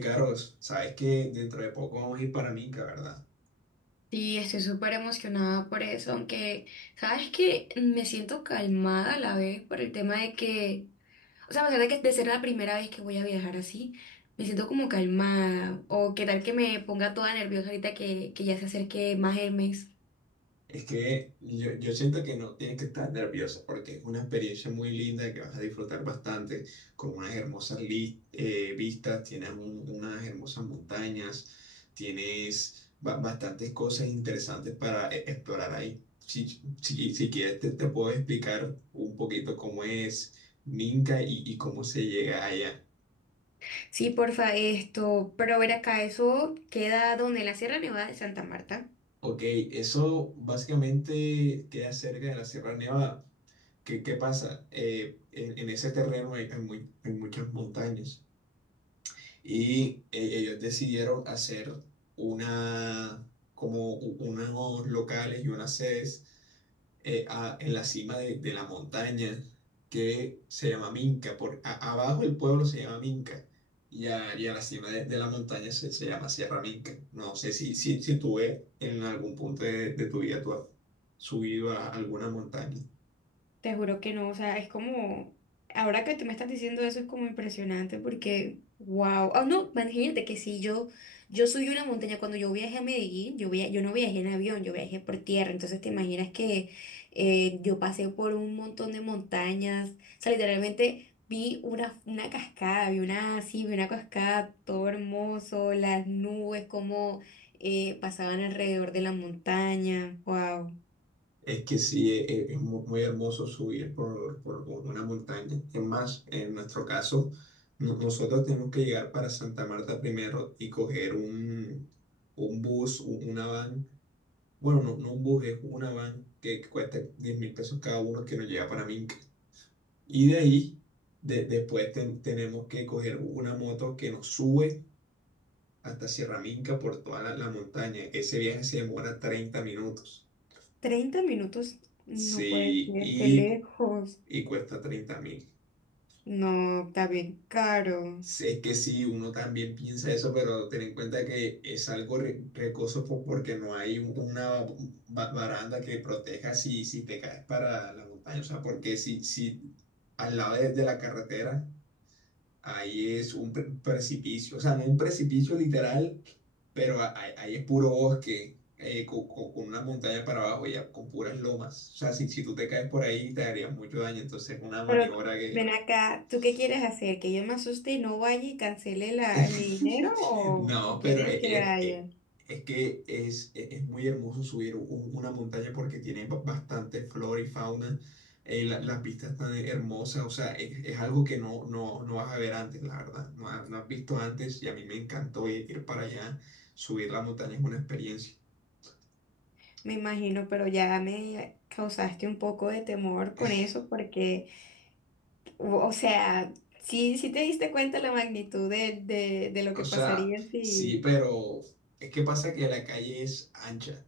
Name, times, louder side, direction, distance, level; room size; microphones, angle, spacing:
voice 1, 0.0-3.2 20.7-35.9 36.3-42.8 49.2-53.2 53.9-58.2 59.1-61.8 62.2-63.2 63.6-66.2 67.0-69.4 69.9-73.4 73.9-80.6 81.2-82.8 111.4-117.5 117.8-121.8 122.4-123.9 124.6-129.1 129.6-129.7 130.1-130.7 131.2-134.8 135.8-140.2 142.2-143.5 144.3-145.4 148.3-159.7 160.2-161.7 162.6-166.2 166.8-175.6 179.3-181.9 182.5-198.3 198.8-198.9 203.4-203.6 209.7-210.3 210.6-211.7 212.0-214.0, equal, 85° right, 1.2 m, -32 dB
voice 2, 4.1-10.9 11.5-19.9 43.6-48.9 83.6-85.3 85.7-110.7 140.8-141.7 142.1-144.1 146.3-148.2 174.9-175.1 175.5-182.1 199.8-204.7 205.6-206.5 206.9-211.0, left 3 dB, 45° left, 0.5 m, -30 dB
3.4 x 2.7 x 2.2 m
head